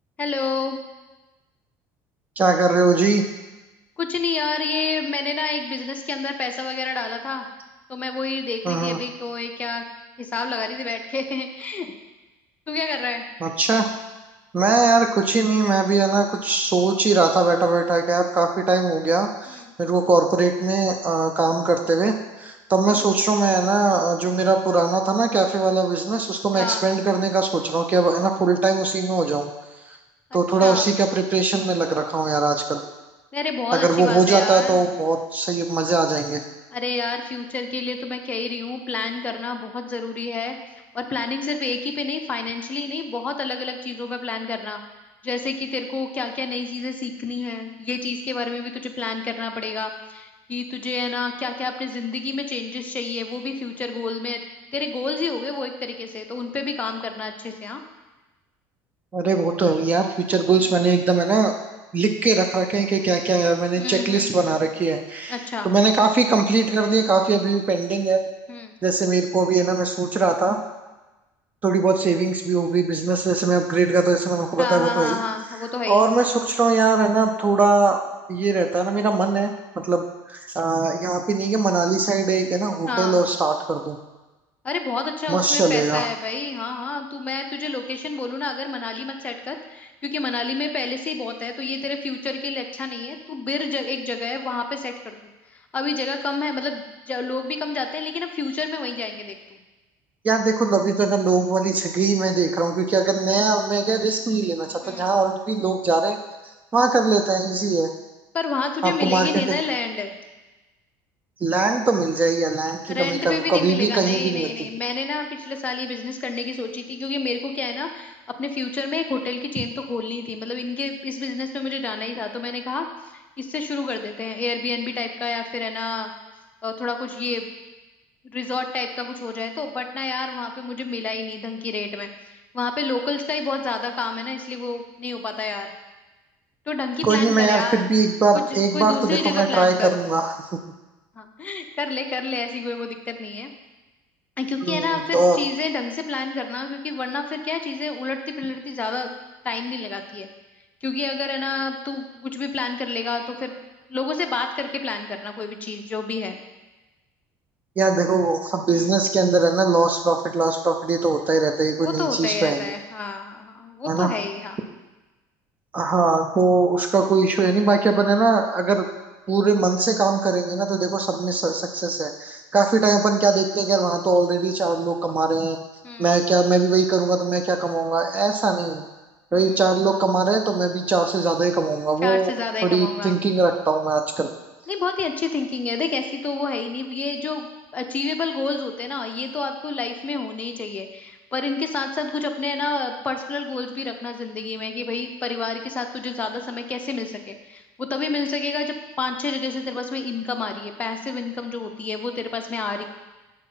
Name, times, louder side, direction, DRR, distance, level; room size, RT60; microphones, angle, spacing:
voice 1, 0.2-0.8 4.0-7.5 7.9-9.8 10.2-11.9 12.7-13.2 19.5-19.7 22.9-23.1 26.5-26.9 30.3-30.9 33.3-34.9 36.7-40.6 40.9-44.8 45.2-54.4 54.7-57.8 60.5-60.7 63.8-64.7 65.3-65.7 68.5-68.7 74.6-76.1 82.9-83.2 84.6-99.4 104.8-105.2 108.3-110.1 112.9-122.9 123.1-126.1 126.6-127.5 128.2-135.7 136.7-137.9 138.3-140.0 141.2-143.5 144.4-149.1 149.4-150.3 150.8-153.6 153.9-156.4 158.7-158.9 161.8-164.6 175.8-176.1 179.3-179.7 182.0-183.2 184.7-202.8, left 4 dB, 20° left, 5 dB, 0.7 m, -29 dB
voice 2, 2.4-3.2 8.6-9.0 13.4-13.9 14.5-29.5 29.9-30.0 30.3-32.8 33.7-36.4 59.1-61.5 61.9-65.4 65.6-68.2 68.8-70.6 71.6-75.2 75.9-78.0 78.3-84.0 85.3-86.0 100.2-106.2 106.7-107.9 108.8-109.6 111.4-114.5 137.0-140.3 144.6-145.4 157.8-162.7 163.9-164.2 165.7-168.9 169.3-175.6 176.0-178.8 179.3-182.3 182.6-184.3, right 3 dB, 20° right, 6 dB, 0.5 m, -21 dB
7.7 x 6.1 x 5.6 m, 1.1 s
cardioid pair, 150°, 7 cm